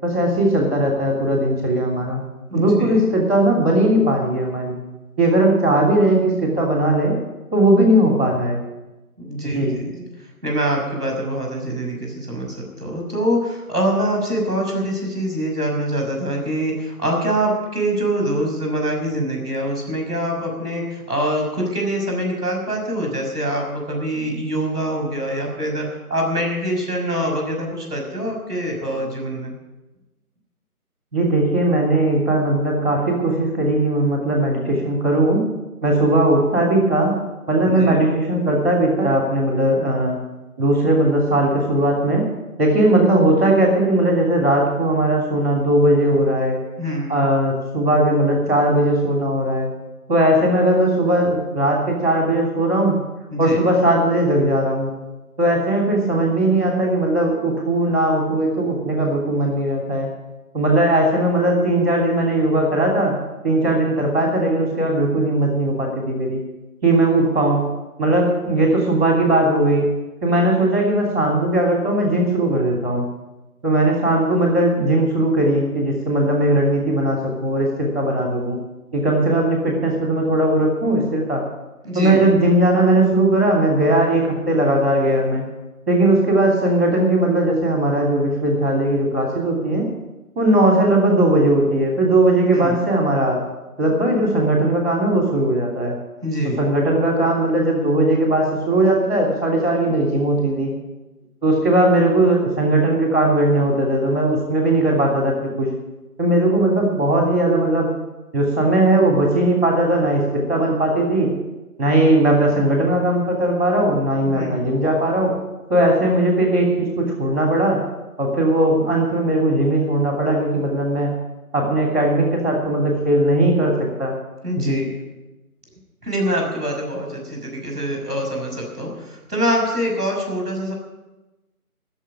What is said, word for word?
बस ऐसे ही चलता रहता है पूरा दिनचर्या हमारा। तो बिल्कुल जी। स्थिरता ना बन ही नहीं पा रही है हमारी, कि अगर हम चाह भी रहे हैं कि स्थिरता बना लें, तो वो भी नहीं हो पा रहा है। जी, जी। जी, जी। नहीं, मैं आपकी बातें बहुत अच्छे तरीके से समझ सकता हूँ। तो अ, मैं आपसे एक और छोटी-सी चीज़ ये जानना चाहता था कि अ, क्या आपके जो रोज़मर्रा की ज़िंदगी है, उसमें क्या आप अपने अ, खुद के लिए समय निकाल पाते हो? जैसे आप कभी योगा हो गया या फिर आप मेडिटेशन वगैरह कुछ करते हो आपके अ, जीवन में? जी, देखिए मैंने एक बार मतलब काफ़ी कोशिश करी कि मैं मतलब मेडिटेशन करूँ। मैं सुबह उठता भी था, मतलब मैं जी। मेडिटेशन करता भी था अपने मतलब अ, दूसरे मतलब साल के शुरुआत में। लेकिन मतलब होता क्या था कि मतलब जैसे रात को हमारा सोना दो बजे हो रहा है, हुँ। अ, सुबह के मतलब चार बजे सोना हो रहा है। तो ऐसे में अगर मैं सुबह रात के चार बजे सो रहा हूँ और जी। सुबह सात बजे जग जा रहा हूँ, तो ऐसे में फिर समझ में ही नहीं आता कि मतलब उठूँ, ना उठूँ, एक तो उठने का बिल्कुल मन नहीं रहता है। तो मतलब ऐसे में मतलब तीन चार दिन मैंने योगा करा था, तीन चार दिन कर पाया था, लेकिन उसके बाद बिल्कुल हिम्मत नहीं हो पाती थी मेरी, कि मैं उठ पाऊँ। मतलब ये तो सुबह की बात हो गई, फिर मैंने सोचा कि मैं शाम को क्या करता हूँ, मैं जिम शुरू कर देता हूँ। तो मैंने शाम को मतलब जिम शुरू करी कि जिससे मतलब मैं एक रणनीति बना सकूँ और स्थिरता बना सकूँ, कि कम से कम अपनी फ़िटनेस पे तो मैं थोड़ा वो रखूँ स्थिरता। तो मैं जी। जब जिम जाना मैंने शुरू करा, मैं गया एक हफ़्ते लगातार गया मैं। लेकिन उसके बाद संगठन के मतलब जैसे हमारा जो विश्वविद्यालय की जो क्लासेस होती हैं, वो नौ से लगभग दो बजे होती है। फिर दो बजे के बाद हुँ। से हमारा लगभग जो संगठन का काम है वो शुरू हो जाता है। तो जी। संगठन का काम मतलब जब दो बजे के बाद से शुरू हो जाता है, तो साढ़े चार की मेरी जिम होती थी। तो उसके बाद मेरे को संगठन के काम करने होते थे, तो मैं उसमें भी नहीं कर पाता था फिर कुछ। तो मेरे को मतलब बहुत ही ज़्यादा मतलब जो समय है वो बच ही नहीं पाता था, ना स्थिरता बन पाती थी, ना ही मैं अपना संगठन का काम प कर पा रहा हूँ, ना ही मैं अपना हुँ। जिम जा पा रहा हूँ। तो ऐसे में मुझे फिर एक चीज़ को छोड़ना पड़ा और फिर वो अंत में मेरे को जिम ही छोड़ना पड़ा क्योंकि मतलब मैं अपने एकेडमिक के साथ तो मतलब खेल नहीं कर सकता। जी। जी। नहीं, मैं आपकी बातें बहुत अच्छी तरीके से अ, समझ सकता हूँ। तो मैं आपसे एक और छोटा-सा स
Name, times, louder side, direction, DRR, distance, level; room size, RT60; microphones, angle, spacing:
voice 1, 0.0-2.2 2.5-4.8 5.2-7.2 7.5-8.6 9.4-9.7 31.1-35.5 35.8-37.1 37.5-40.2 40.6-42.2 42.6-46.6 47.1-49.7 50.1-53.0 53.4-54.9 55.4-60.1 60.5-63.2 63.4-66.4 66.8-67.7 68.0-69.9 70.2-73.1 73.6-78.6 78.9-81.4 81.9-85.4 85.9-89.9 90.3-93.4 93.8-96.0 96.6-100.7 101.4-105.7 106.2-107.9 108.3-111.3 111.8-115.3 115.7-117.8 118.2-121.1 121.5-124.1 124.6-124.8, right 1 dB, 40° right, -1 dB, 3.2 m, -18 dB
voice 2, 2.5-3.0 9.3-10.0 10.4-29.5 37.6-38.0 46.8-47.2 53.3-53.6 81.8-82.2 92.5-92.8 96.2-96.6 114.2-114.7 124.4-124.9 126.0-130.7, right 1 dB, 5° right, -14 dB, 4.8 m, -24 dB
16.0 x 7.1 x 9.6 m, 1.0 s
figure-of-eight pair, 170°, 45 cm